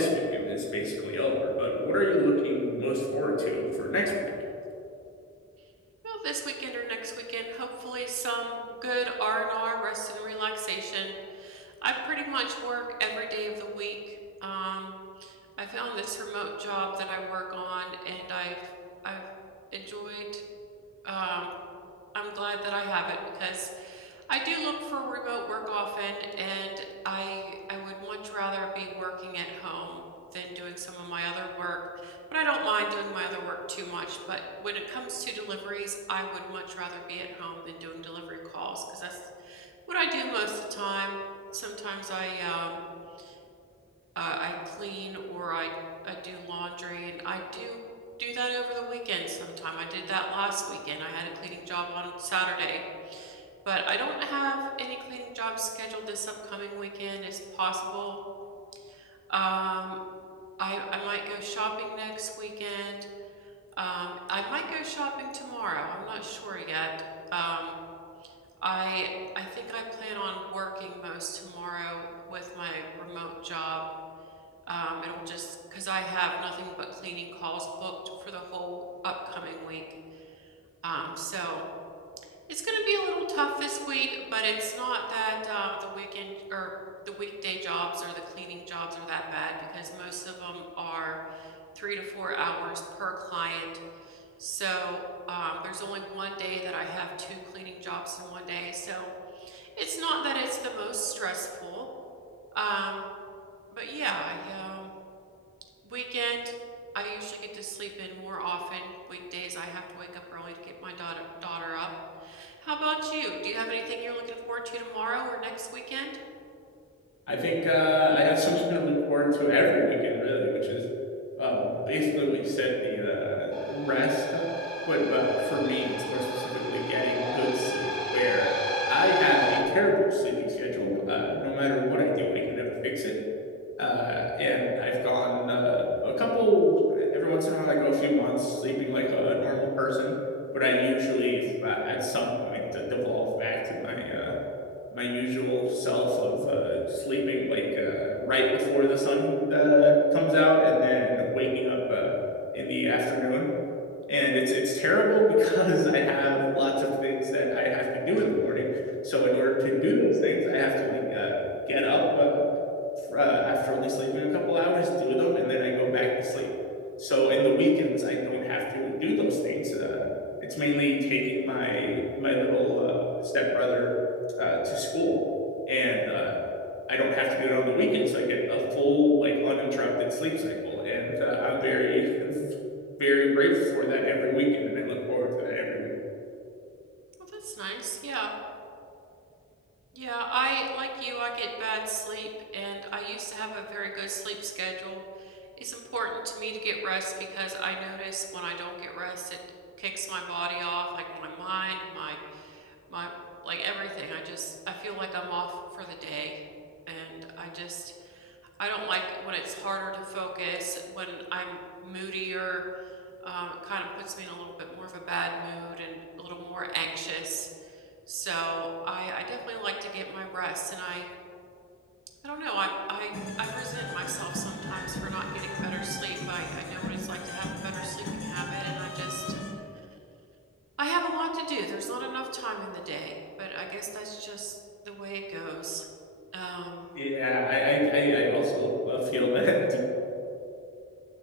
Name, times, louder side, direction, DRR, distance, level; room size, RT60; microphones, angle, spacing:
voice 1, 0.0-4.4 117.3-120.8 121.4-124.5 124.9-133.2 133.8-140.1 140.5-144.4 144.9-152.1 152.5-153.5 154.1-162.4 163.1-166.5 167.0-170.1 170.5-173.9 174.4-175.2 175.7-176.4 176.9-182.5 183.0-185.9 236.9-239.8, left 1 dB, 80° left, 0 dB, 1.8 m, -25 dB
voice 2, 6.0-14.9 15.2-18.7 19.0-19.2 19.7-20.4 21.0-21.5 22.1-30.0 30.3-41.2 41.5-42.8 43.2-43.4 44.2-45.7 46.0-47.8 48.2-58.2 58.8-60.0 60.6-63.0 63.4-63.5 63.8-66.9 67.3-67.8 68.2-68.3 68.6-73.8 74.7-77.9 78.2-79.8 80.1-80.2 80.8-81.6 82.5-86.7 87.1-93.7 94.0-95.0 95.3-99.1 99.3-101.9 102.5-103.1 103.7-104.9 105.8-106.5 106.9-111.9 112.2-116.1 154.3-154.4 187.3-188.3 189.9-199.4 199.8-203.1 203.4-206.4 206.9-212.9 213.2-217.8 218.1-221.1 222.2-229.2 230.8-234.6 234.8-235.9 236.3-236.9, right 4 dB, 80° right, 3 dB, 1.1 m, -34 dB
sound 1, 123.5-129.6, equal, ahead, 1.2 m, -34 dB
sound 2, 223.1-229.5, left 1 dB, 60° left, 0.9 m, -37 dB
9.4 x 8.5 x 4.1 m, 2.7 s
head